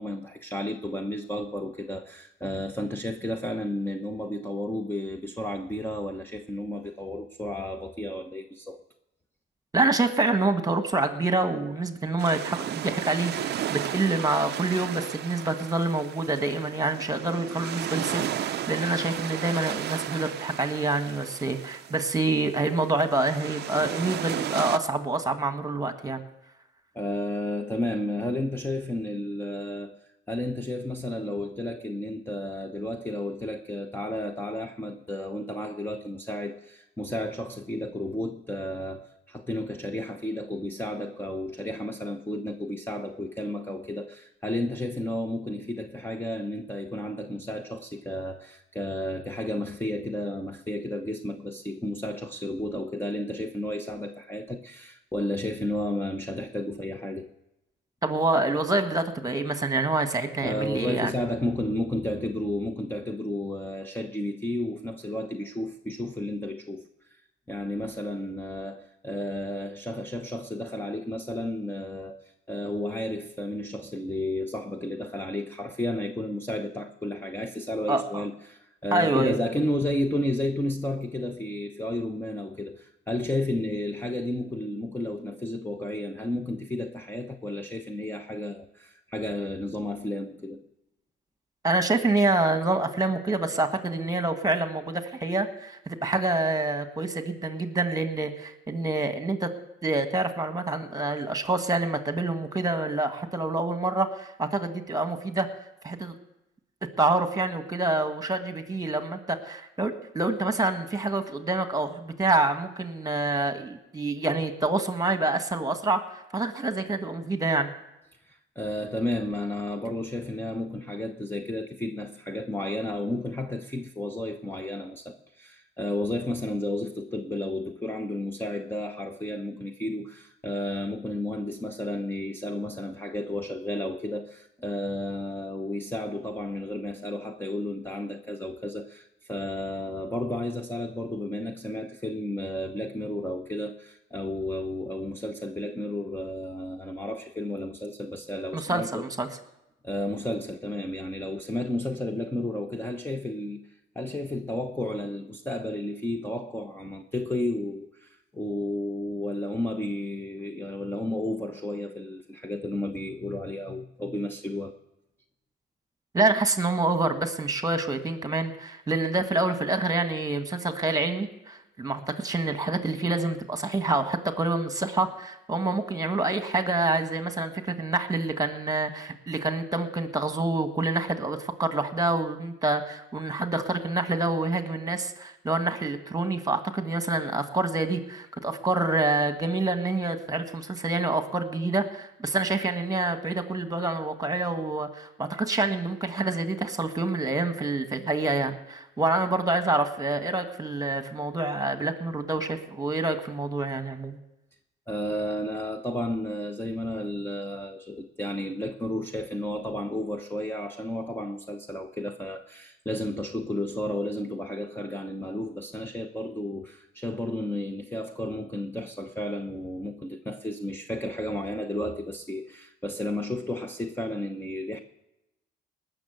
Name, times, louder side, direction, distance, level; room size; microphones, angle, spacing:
voice 1, 0.0-8.8 26.9-57.3 60.4-67.2 67.5-90.6 118.2-149.0 149.8-153.6 154.0-164.8 204.9-224.8, left 1 dB, 10° left, 0.9 m, -32 dB
voice 2, 9.7-26.2 58.0-61.1 77.9-78.2 78.9-79.3 91.6-99.5 99.8-105.5 105.8-106.1 107.0-116.0 116.3-117.7 148.5-149.3 166.1-204.2, right 2 dB, 20° right, 1.6 m, -27 dB
sound 1, 12.2-24.8, right 11 dB, 60° right, 0.5 m, -34 dB
19.0 x 6.6 x 8.0 m
cardioid pair, 90°, 20 cm